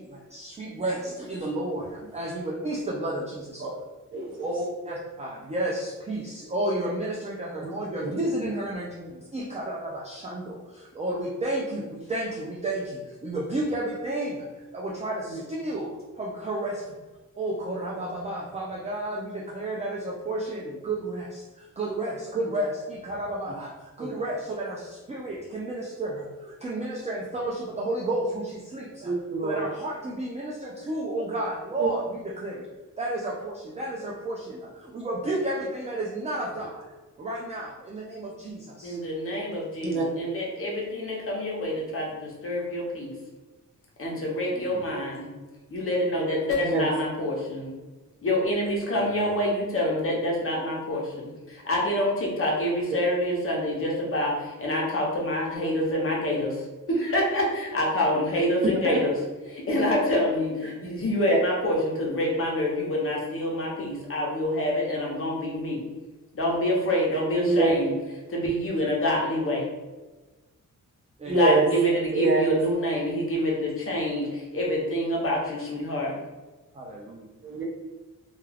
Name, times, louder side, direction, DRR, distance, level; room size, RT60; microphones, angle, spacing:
voice 1, 0.0-3.7 4.4-16.8 17.4-29.1 29.4-32.7 33.0-39.0 44.5-44.8 48.9-49.4 71.2-71.4 76.7-77.2, right 1 dB, 20° right, -4 dB, 0.3 m, -32 dB
voice 2, 4.1-4.5 8.0-8.1 15.3-15.4 24.0-24.1 29.0-29.7 31.8-31.9 39.8-40.0 46.6-46.9 58.8-58.9 61.3-61.4 67.4-67.7 71.3-71.7 72.1-72.6 77.4-77.6, right 3 dB, 40° right, -3 dB, 0.7 m, -25 dB
voice 3, 38.8-43.1 44.0-45.3 45.7-47.7 48.2-59.1 59.5-65.8 66.3-67.9 68.3-69.7 71.4-76.2, left 1 dB, 45° left, -3 dB, 0.7 m, -27 dB
2.3 x 2.2 x 3.3 m, 1.2 s
wide cardioid pair, 130°, 32 cm